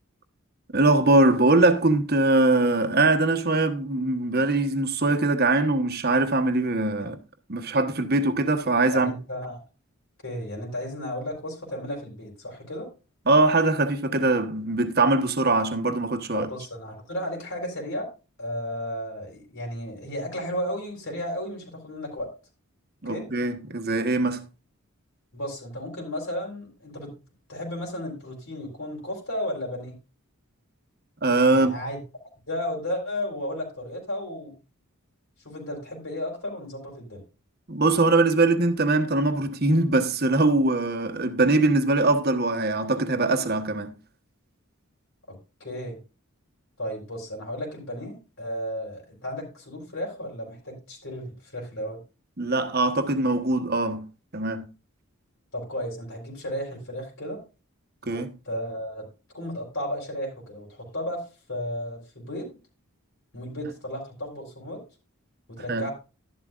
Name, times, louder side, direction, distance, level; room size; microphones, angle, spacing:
voice 1, 0.7-7.2 7.5-9.1 13.3-16.5 23.0-24.4 31.2-31.8 37.7-43.9 52.4-54.1 54.3-54.6 58.1-58.3 65.7-65.8, right 2 dB, 45° right, 1.2 m, -22 dB
voice 2, 8.9-9.6 10.2-12.9 16.3-18.1 18.4-22.3 23.0-23.3 25.3-27.1 27.5-30.0 31.5-32.0 32.5-34.5 35.4-37.2 45.3-46.0 46.8-52.0 55.5-57.4 58.0-59.1 59.3-61.2 61.5-62.5 63.3-64.8 65.5-65.9, equal, 65° left, 4.2 m, -34 dB
12.5 x 11.0 x 2.5 m
head